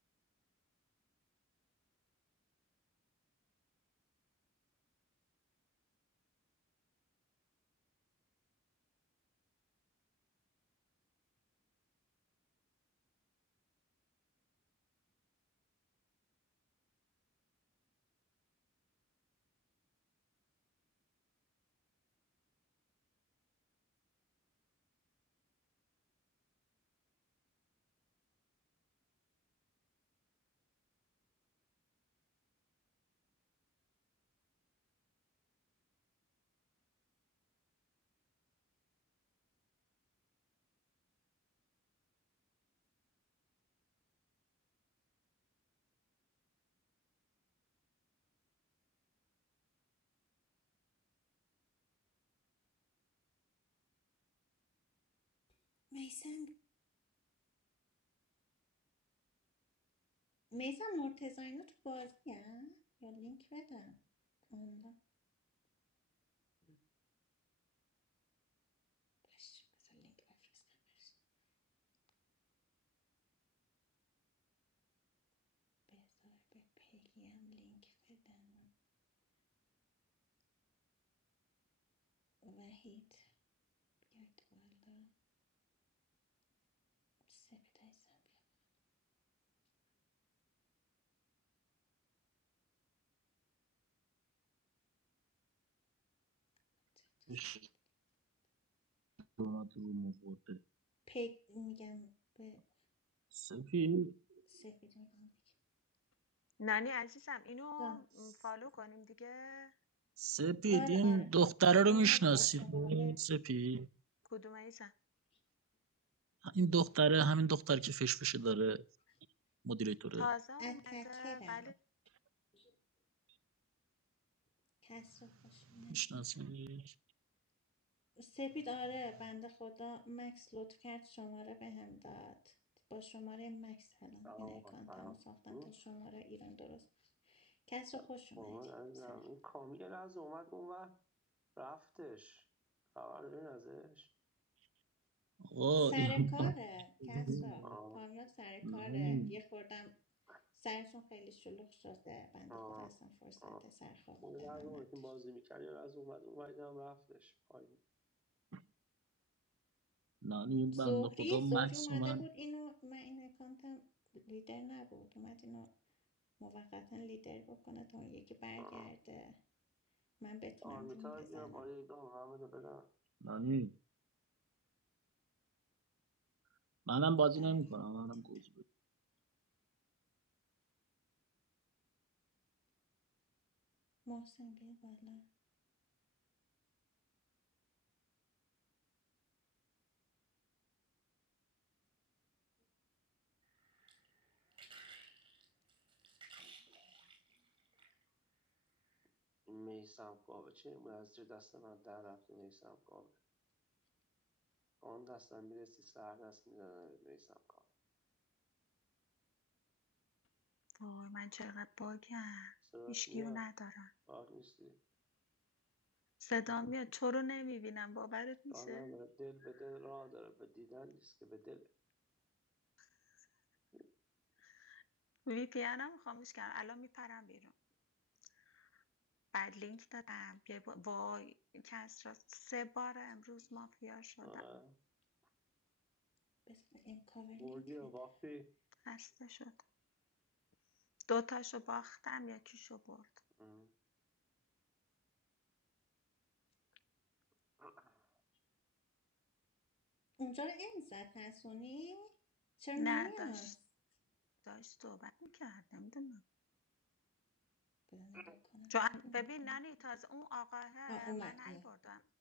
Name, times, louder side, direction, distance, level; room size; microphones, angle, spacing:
voice 1, 55.9-56.5 60.5-62.7 63.0-64.0 64.5-64.9 66.7-66.8 69.3-70.1 71.0-71.1 75.9-78.7 82.4-83.2 84.1-85.1 87.3-87.4 87.7-88.2 101.1-102.1 102.4-102.6 104.5-105.3 107.8-108.0 110.7-111.3 111.9-113.1 120.2-120.3 120.6-121.6 122.5-122.7 124.8-126.3 128.2-132.5 132.9-136.8 137.3-138.6 139.1-139.2 145.9-147.6 147.9-149.9 150.6-152.5 152.8-153.5 153.8-154.8 160.7-163.8 164.1-165.7 166.4-169.4 170.2-171.6 177.4-178.0 184.1-185.2 236.5-237.6 250.2-252.1 252.6-253.5 257.9-258.7 259.0-259.1 260.9-261.6, left 2 dB, 30° left, 2.8 m, -48 dB
voice 2, 99.4-100.6 103.4-104.1 110.2-113.9 116.5-118.8 119.6-120.2 125.9-126.9 145.5-146.5 147.0-147.6 148.6-149.4 160.2-162.2 173.2-173.7 176.9-178.4, right 5 dB, 85° right, 0.7 m, -34 dB
voice 3, 106.6-109.7 114.3-114.9 120.2-121.7 210.8-212.5 212.9-213.9 216.2-218.9 224.4-224.8 225.3-227.5 228.5-228.7 229.3-234.4 238.9-239.5 241.1-243.1 252.8-253.5 254.4-256.2 258.7-262.0, left 5 dB, 65° left, 1.0 m, -43 dB
voice 4, 134.2-135.2 135.5-135.7 137.9-138.1 138.4-140.9 141.6-142.4 142.9-144.1 147.6-148.0 150.3-150.4 152.5-152.9 153.4-153.6 154.2-157.8 168.6-168.9 170.6-172.9 199.5-203.1 204.8-207.4 212.7-213.4 214.1-214.7 218.5-221.6 223.7-223.8 234.2-234.7 237.4-238.4 243.4-243.7 247.6-248.1 258.1-258.4, equal, 5° right, 2.6 m, -52 dB
sound 1, 193.4-198.1 198.8-199.0, right 4 dB, 25° right, 4.0 m, -60 dB
15.0 x 12.0 x 7.5 m
head